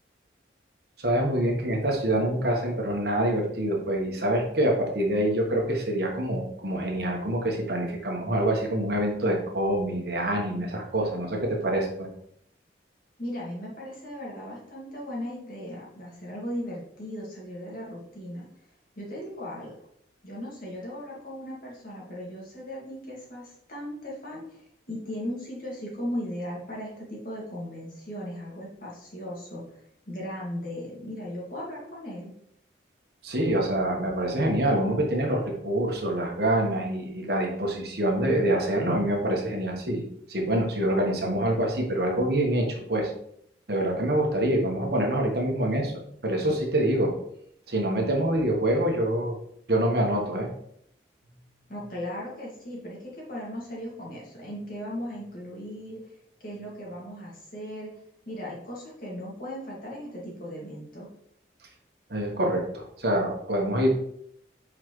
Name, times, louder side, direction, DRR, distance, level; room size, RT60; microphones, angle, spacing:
voice 1, 1.0-12.1 33.2-43.1 43.7-45.9 46.2-47.1 47.7-49.3 49.7-50.5 62.1-63.9, right 1 dB, 55° right, 0 dB, 1.3 m, -26 dB
voice 2, 13.2-18.5 19.0-19.7 20.2-32.3 51.2-51.4 51.7-56.0 56.4-57.9 58.3-61.1, equal, 50° left, -4 dB, 2.2 m, -37 dB
7.2 x 4.9 x 3.2 m, 0.71 s
head